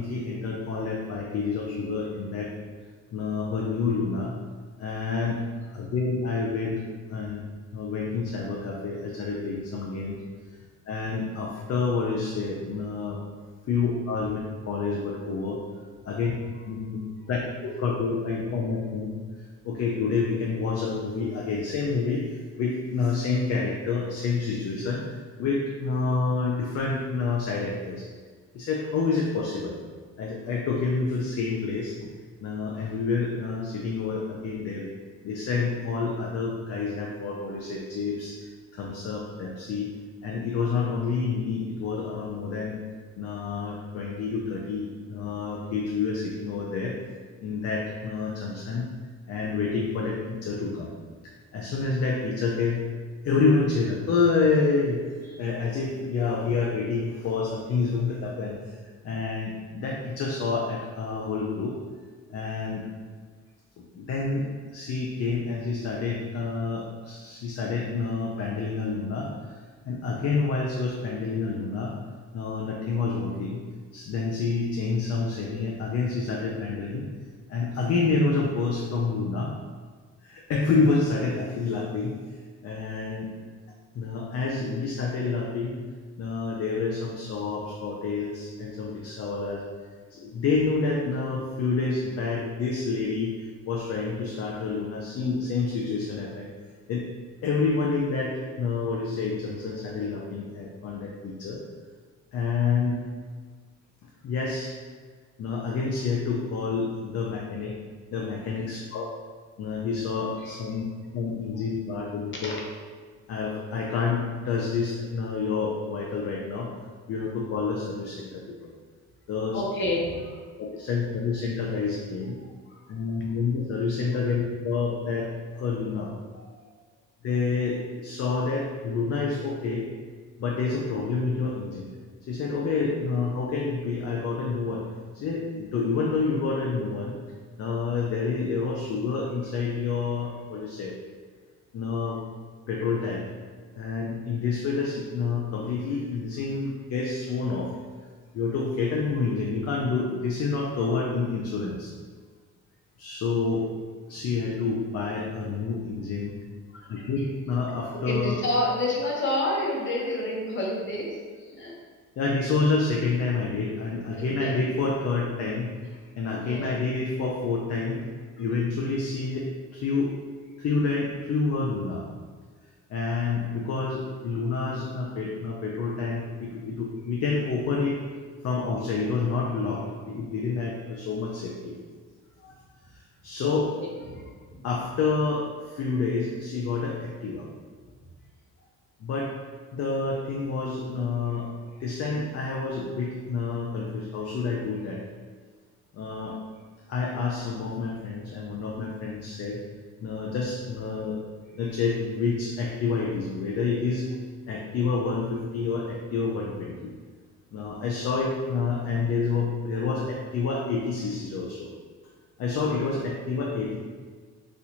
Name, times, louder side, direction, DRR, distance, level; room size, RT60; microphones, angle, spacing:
voice 1, 0.0-2.5 3.1-4.3 4.8-5.4 5.7-6.8 7.1-7.4 7.7-10.2 10.9-13.2 13.7-15.6 16.1-16.3 16.7-17.0 17.3-19.1 19.6-28.0 28.5-29.8 30.2-31.9 32.4-34.9 35.2-38.4 38.7-39.9 40.2-42.8 43.2-47.0 47.4-48.8 49.3-50.9 51.5-52.8 53.2-58.7 59.0-61.7 62.3-62.8 63.8-64.4 64.7-69.3 69.9-72.0 72.3-73.6 73.9-77.1 77.5-79.5 80.2-82.1 82.6-83.3 83.9-85.8 86.2-89.6 90.1-93.3 93.7-96.5 96.9-97.0 97.4-101.6 102.3-103.0 104.2-104.7 105.4-107.8 108.1-109.0 109.6-110.8 111.1-112.5 113.3-116.7 117.1-118.7 119.3-119.6 120.6-122.3 122.9-125.3 125.6-126.1 127.2-129.8 130.4-131.9 132.3-134.9 135.1-137.1 137.6-140.9 141.7-142.2 142.7-143.3 143.7-147.7 148.3-151.9 153.0-153.7 154.1-156.3 156.9-158.4 162.2-165.7 166.2-168.0 168.4-170.1 170.6-172.1 172.9-178.0 178.4-181.7 182.9-183.7 184.6-187.5 189.0-189.3 189.7-191.5 191.8-195.0 195.9-196.4 196.9-199.6 200.0-201.2 201.5-204.1 204.5-206.9 207.5-211.7 212.4-213.8, left 4 dB, 55° left, -1 dB, 0.5 m, -28 dB
voice 2, 119.5-120.4 122.7-122.8 126.5-126.6 156.7-157.1 157.9-161.7 164.1-164.6 166.2-166.7 182.4-182.6 183.5-184.6, left 1 dB, 40° left, -2 dB, 0.9 m, -30 dB
4.2 x 2.4 x 2.8 m, 1.5 s
cardioid pair, 90°, 30 cm